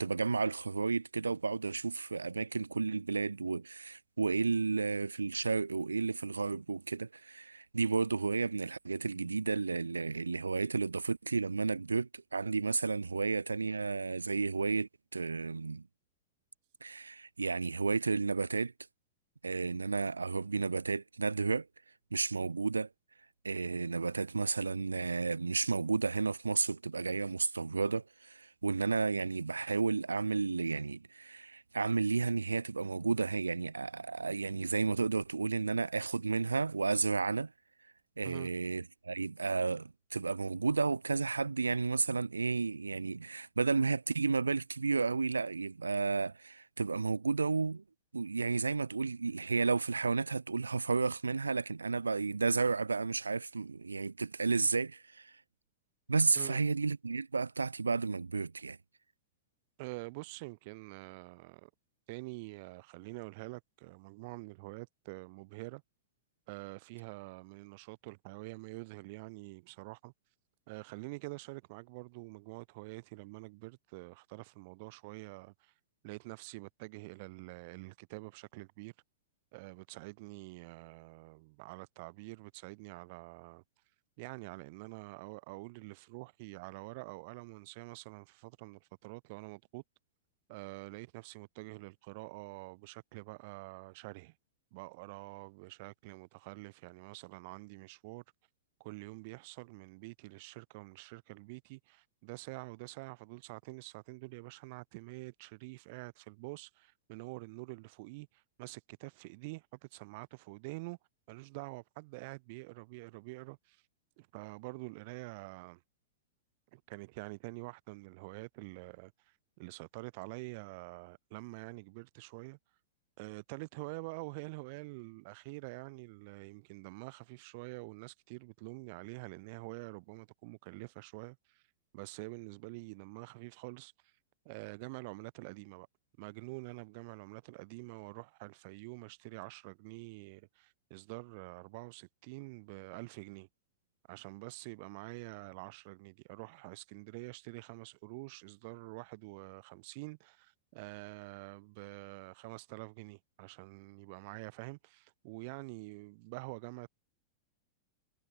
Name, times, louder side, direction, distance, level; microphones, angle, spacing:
voice 1, 0.0-15.8 16.8-18.7 19.4-21.7 22.1-22.9 23.4-37.5 38.2-47.8 48.1-55.3 56.1-58.8, right 4 dB, 90° right, 5.0 m, -32 dB
voice 2, 59.8-61.7 62.1-65.8 66.5-70.1 70.7-75.7 76.0-78.9 79.5-83.6 84.2-89.8 90.5-94.4 94.7-98.2 98.8-111.0 111.3-113.8 114.2-115.8 116.7-122.6 123.2-131.6 131.9-134.1 134.5-135.9 136.2-143.5 144.1-156.9, right 25 dB, 55° right, 5.4 m, -46 dB
hypercardioid pair, 100°, 0 cm